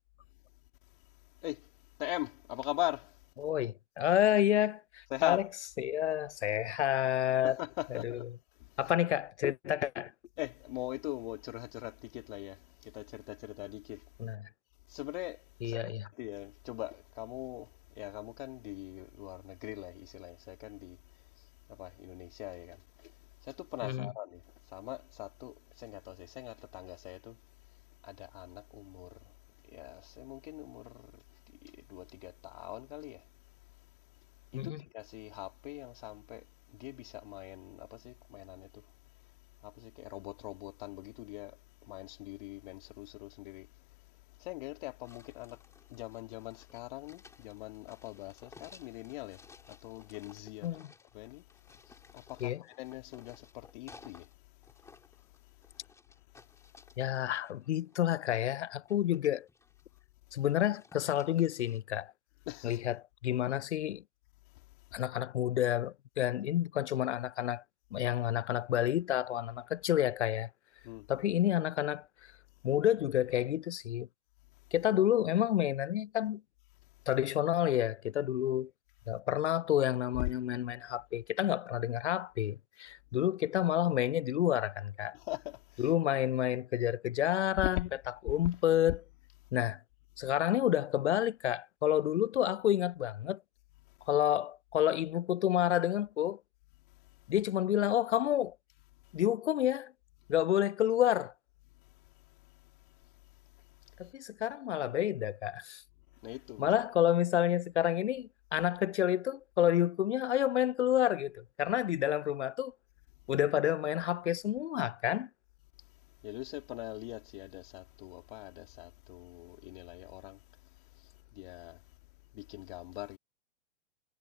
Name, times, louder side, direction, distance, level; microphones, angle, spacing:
voice 1, 0.8-3.3 5.1-5.5 7.4-8.3 8.5-8.9 10.4-14.3 14.9-50.8 51.1-57.1 60.3-60.4 62.5-62.8 64.4-65.0 70.8-71.1 74.5-74.8 76.8-77.1 80.2-80.3 85.1-85.9 87.7-87.9 88.3-88.4 89.4-89.6 93.8-94.1 96.8-97.4 98.9-99.2 100.2-100.3 101.7-104.1 106.0-107.0 113.2-113.3 115.8-123.2, left 21 dB, 40° left, 3.5 m, -43 dB
voice 2, 3.4-5.4 5.8-7.5 8.8-10.1 14.2-14.3 15.6-15.9 23.8-24.1 34.5-34.8 50.6-50.8 52.4-52.6 57.0-59.5 60.3-62.1 62.6-62.9 63.2-64.0 64.9-67.6 67.9-70.5 71.1-72.1 72.6-74.1 74.7-76.4 77.1-78.7 79.1-85.2 85.8-87.8 88.3-89.0 89.5-89.8 90.2-93.4 94.1-96.4 97.3-98.6 99.1-99.9 100.3-101.3 104.0-105.8 106.6-112.7 113.3-115.3, left 12 dB, 70° left, 0.6 m, -29 dB
sound 1, 45.0-54.3 54.6-58.5 58.8-60.0 60.4-61.8, left 4 dB, 10° left, 3.5 m, -59 dB
hypercardioid pair, 125°, 36 cm